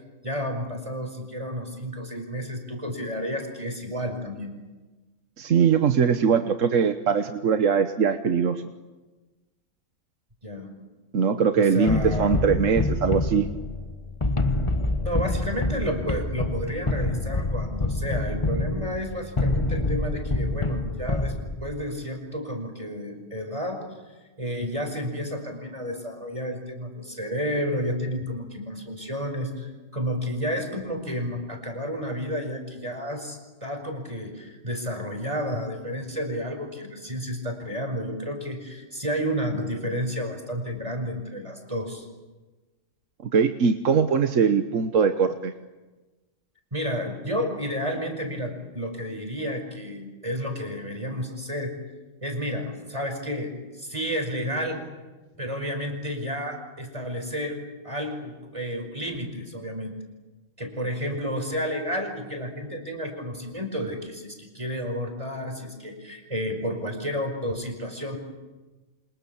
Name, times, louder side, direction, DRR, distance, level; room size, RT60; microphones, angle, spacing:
voice 1, 0.2-4.5 10.4-10.7 11.5-12.4 15.0-21.3 21.6-23.8 24.4-42.1 46.7-51.7 52.2-54.9 55.4-59.9 60.6-68.2, equal, 25° right, 3 dB, 5.7 m, -31 dB
voice 2, 5.4-8.6 11.1-13.5 43.3-45.5, right 6 dB, 80° right, 7 dB, 1.5 m, -21 dB
sound 1, 11.9-21.8, left 2 dB, 25° left, 1.5 m, -27 dB
30.0 x 26.5 x 7.2 m, 1.2 s
omnidirectional pair, 1.3 m